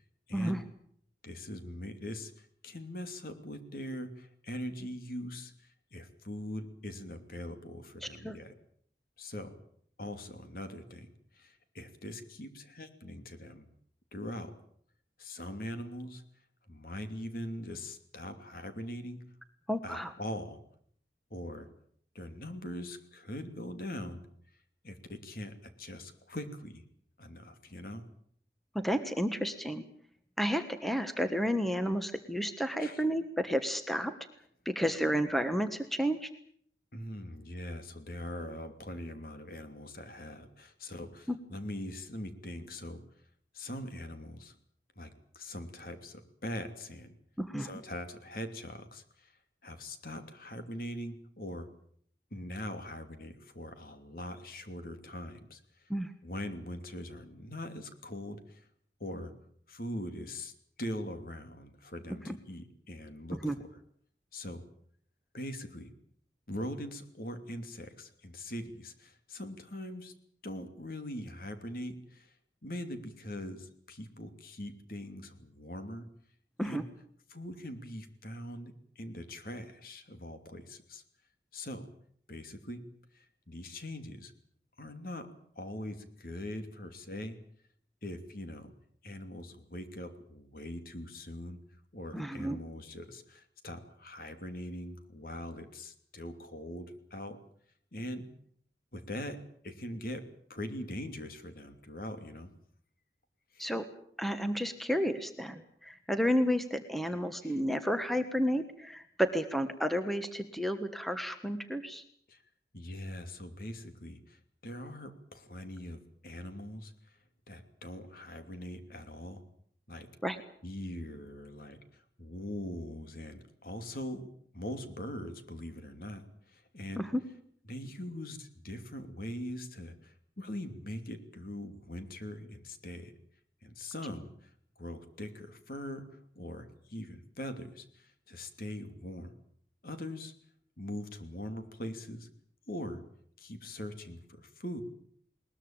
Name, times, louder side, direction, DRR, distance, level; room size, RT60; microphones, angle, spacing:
voice 1, 0.3-0.6 1.2-8.5 9.2-9.6 10.0-13.7 14.1-14.6 15.2-16.2 16.7-19.2 19.8-20.6 21.3-21.7 22.1-24.2 24.8-26.8 27.2-28.1 32.8-33.0 36.9-43.0 43.5-44.5 45.0-47.1 47.6-49.3 49.6-51.7 52.3-55.9 56.2-58.7 59.0-59.3 59.7-60.5 60.8-63.7 64.3-64.6 65.3-65.9 66.5-70.1 70.4-72.3 72.6-76.1 76.6-76.9 77.3-81.0 81.5-81.9 82.3-82.8 83.1-84.3 84.8-85.3 85.5-87.4 88.0-88.7 89.0-91.6 91.9-97.4 97.9-98.3 98.9-102.5 103.5-103.7 107.4-107.6 112.3-112.4 112.7-117.2 117.5-119.4 119.9-120.1 120.6-127.0 127.7-133.1 133.6-134.5 134.8-139.3 139.8-140.3 140.8-142.3 142.7-143.0 143.4-144.8, left 1 dB, 55° left, 8 dB, 2.9 m, -42 dB
voice 2, 19.7-20.1 28.7-29.8 30.4-34.1 34.6-36.3 41.3-41.4 47.4-47.7 55.9-56.1 62.3-62.4 63.4-63.5 76.6-76.8 92.1-92.6 103.6-103.9 104.2-112.0 120.2-120.4 127.0-127.2, equal, ahead, 9 dB, 1.4 m, -31 dB
21.0 x 20.5 x 8.9 m, 0.63 s
head